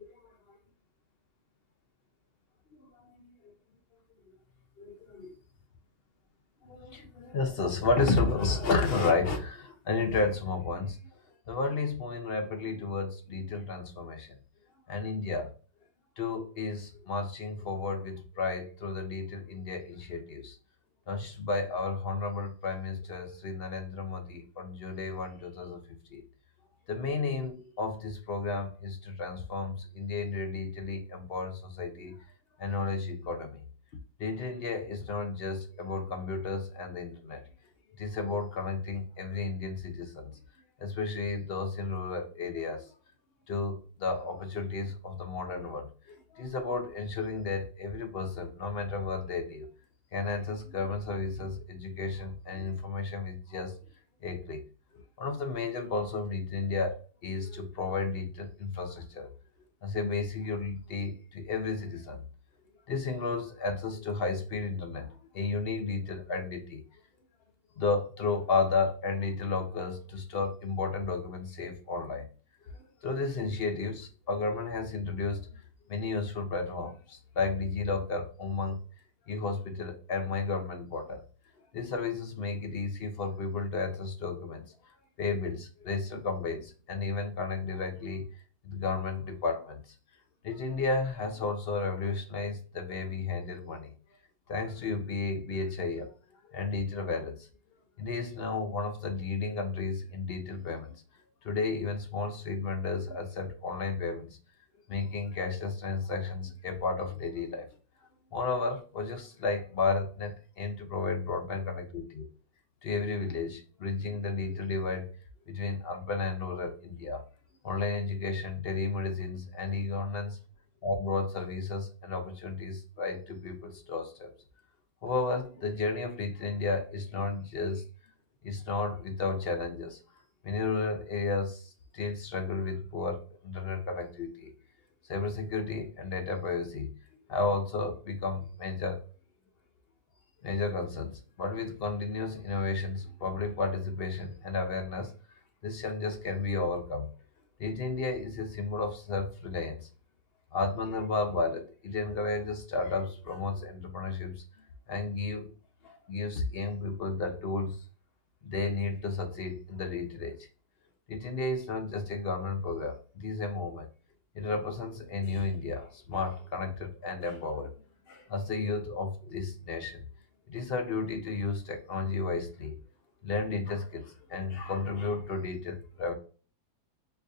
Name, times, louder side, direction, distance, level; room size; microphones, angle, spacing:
voice 1, 0.0-0.3 2.8-3.2 3.4-3.5 4.8-5.4 6.6-11.0 11.5-14.4 14.9-15.5 16.2-20.6 21.1-25.8 26.1-26.2 26.9-32.2 32.6-33.6 34.2-37.4 38.0-40.4 40.8-42.9 43.5-49.7 50.1-53.8 54.2-54.6 54.9-59.3 59.8-62.2 62.9-66.8 67.8-72.3 73.0-75.6 75.9-78.8 79.3-81.2 81.7-84.8 85.2-88.3 88.6-89.8 90.4-93.9 94.5-96.2 96.4-97.5 98.0-100.9 101.4-104.4 104.9-107.7 108.3-112.3 112.8-115.1 115.5-117.2 117.6-120.4 120.8-124.3 125.0-127.8 128.4-130.0 130.4-134.5 135.1-139.0 140.4-145.1 145.6-147.1 147.6-149.9 150.5-154.4 154.9-155.5 155.8-157.8 158.4-160.5 161.1-163.9 164.3-167.7 168.1-170.0 170.5-172.8 173.2-176.1, left 4 dB, 55° left, 0.6 m, -33 dB
4.6 x 2.5 x 2.5 m
omnidirectional pair, 1.7 m